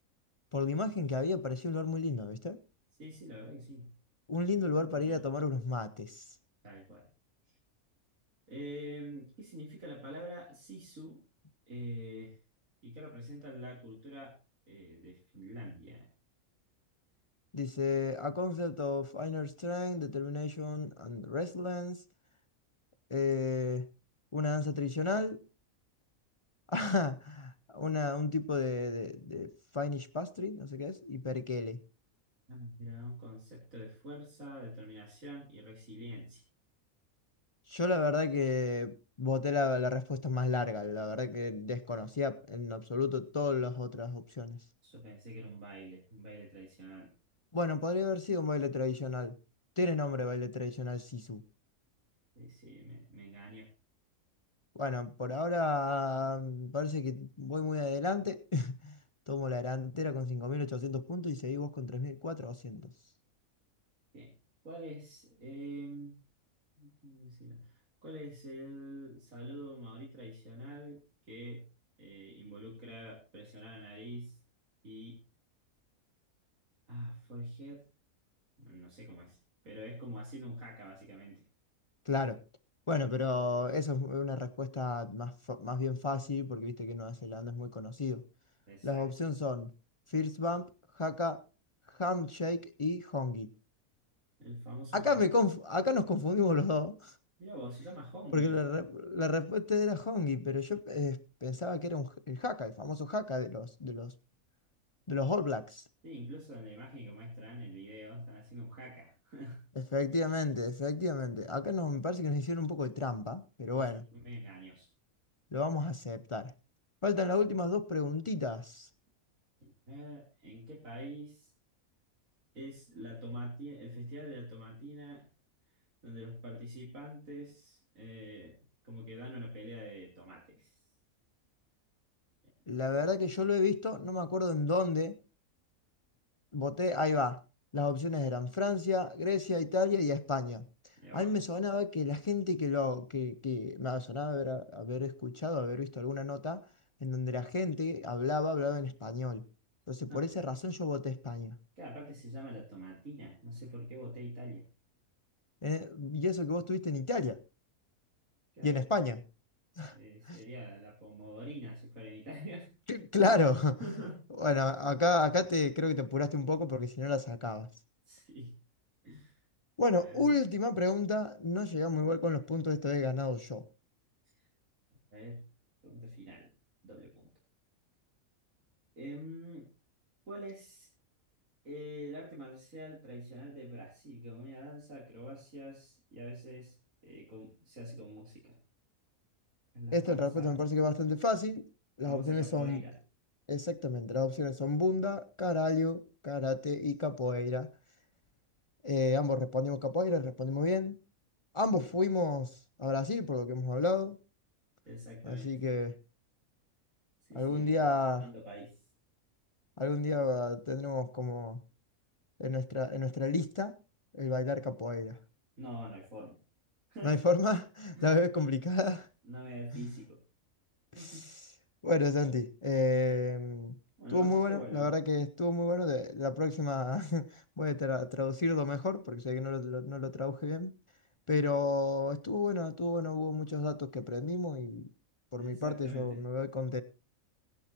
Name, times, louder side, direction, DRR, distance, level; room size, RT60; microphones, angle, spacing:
voice 1, 0.5-2.6 4.3-6.3 17.5-22.0 23.1-23.9 24.3-25.4 26.7-31.8 37.7-44.6 47.5-49.3 49.8-51.4 54.8-59.0 59.3-62.9 82.1-82.4 82.9-88.2 88.8-89.7 90.1-90.7 91.0-91.4 92.0-93.5 94.9-97.1 98.3-104.1 105.1-105.8 109.8-114.0 115.5-116.5 117.0-118.9 132.7-135.2 136.5-137.4 137.7-140.6 141.1-146.6 147.0-149.4 149.9-151.5 155.6-157.4 158.6-159.2 159.8-160.0 160.3-160.4 162.9-163.7 164.4-167.7 169.8-173.7 189.9-191.7 192.0-192.8 193.5-197.7 198.8-201.0 201.5-204.2 205.2-205.9 207.3-208.3 209.8-211.6 212.4-213.7 214.1-215.2 217.0-219.1 219.7-219.8 220.9-221.2 221.8-223.8 224.1-230.7 231.3-234.9 235.3-236.8, left 3 dB, 50° left, 13 dB, 0.3 m, -32 dB
voice 2, 3.0-3.9 4.7-5.2 6.6-7.1 8.5-11.2 11.7-12.4 12.8-14.4 14.7-16.1 32.5-36.4 44.8-47.1 52.4-53.7 64.1-64.3 64.6-66.2 66.8-71.0 71.3-71.7 72.0-74.4 74.8-75.2 76.9-77.8 78.6-79.4 79.6-81.4 88.7-89.1 94.4-95.2 97.4-98.5 106.0-109.6 113.7-113.9 114.2-114.9 119.6-121.5 122.5-125.3 126.0-128.5 128.8-130.8 132.9-133.1 141.0-141.3 150.1-150.2 151.8-154.6 158.5-158.8 159.9-162.7 163.8-164.2 168.1-168.5 169.0-169.4 170.0-170.3 175.1-175.4 175.8-176.5 176.8-177.3 179.0-179.7 180.3-180.9 181.6-186.7 187.0-188.6 189.7-190.5 192.1-192.9 204.9-205.6 207.2-208.8 215.6-216.3 216.9-217.2 218.0-218.1 219.2-220.2 220.9-221.2 224.0-225.0 231.3-231.5 235.4-236.3, equal, 65° right, -4 dB, 3.7 m, -45 dB
20.5 x 10.5 x 2.9 m, 0.31 s
omnidirectional pair, 1.5 m